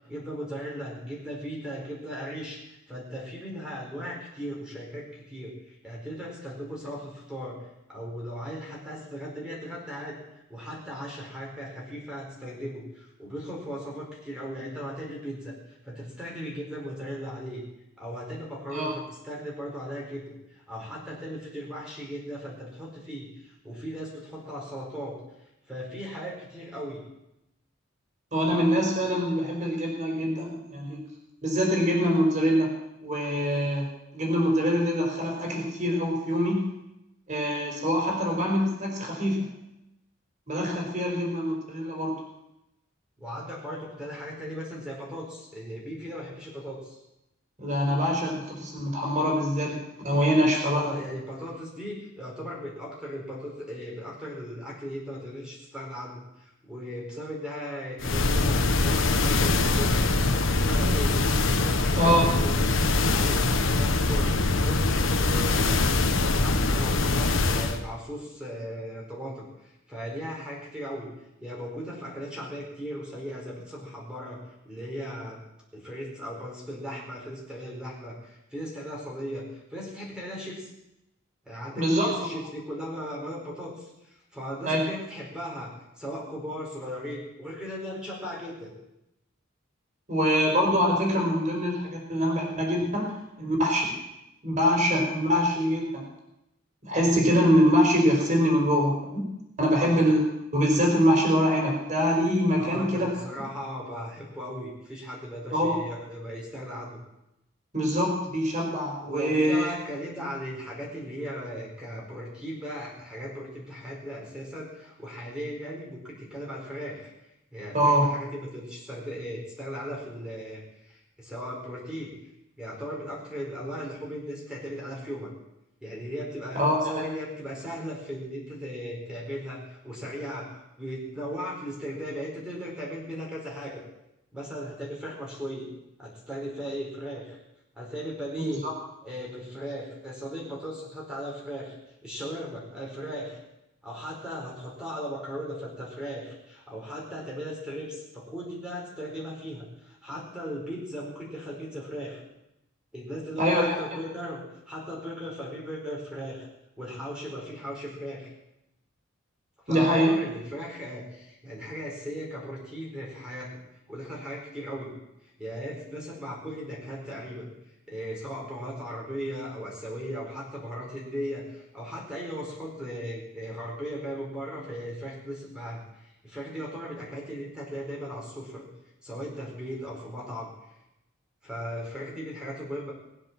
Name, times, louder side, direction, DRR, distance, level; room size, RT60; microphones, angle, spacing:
voice 1, 0.0-7.6 7.9-10.2 10.5-17.6 18.0-20.3 20.5-25.2 25.7-27.0 43.2-47.0 50.7-65.8 66.2-71.1 71.4-74.4 74.6-75.4 75.7-80.7 81.4-88.7 99.7-100.0 102.5-107.0 109.0-117.1 117.5-122.1 122.6-125.3 125.8-133.8 134.3-135.7 136.0-137.4 137.7-138.6 139.0-141.7 142.0-143.4 143.8-152.2 152.9-156.5 156.8-158.3 159.7-163.5 163.9-165.0 165.4-167.5 167.9-178.7 179.0-180.5 181.4-182.9, equal, 5° right, -3 dB, 4.8 m, -37 dB
voice 2, 28.3-31.0 31.4-32.7 33.0-33.9 34.1-36.7 37.3-39.4 40.5-42.1 47.6-49.8 50.0-50.9 62.0-62.2 81.8-82.3 84.7-84.8 90.1-93.1 93.4-93.9 94.4-96.0 96.8-99.3 99.6-100.2 100.5-103.1 105.5-105.8 107.7-109.7 117.7-118.1 126.6-127.1 138.4-138.7 153.4-153.7 159.7-160.1, equal, 35° right, 0 dB, 5.1 m, -24 dB
sound 1, 58.0-67.8, left 2 dB, 80° left, 1.3 m, -23 dB
21.5 x 7.9 x 7.6 m, 0.88 s
head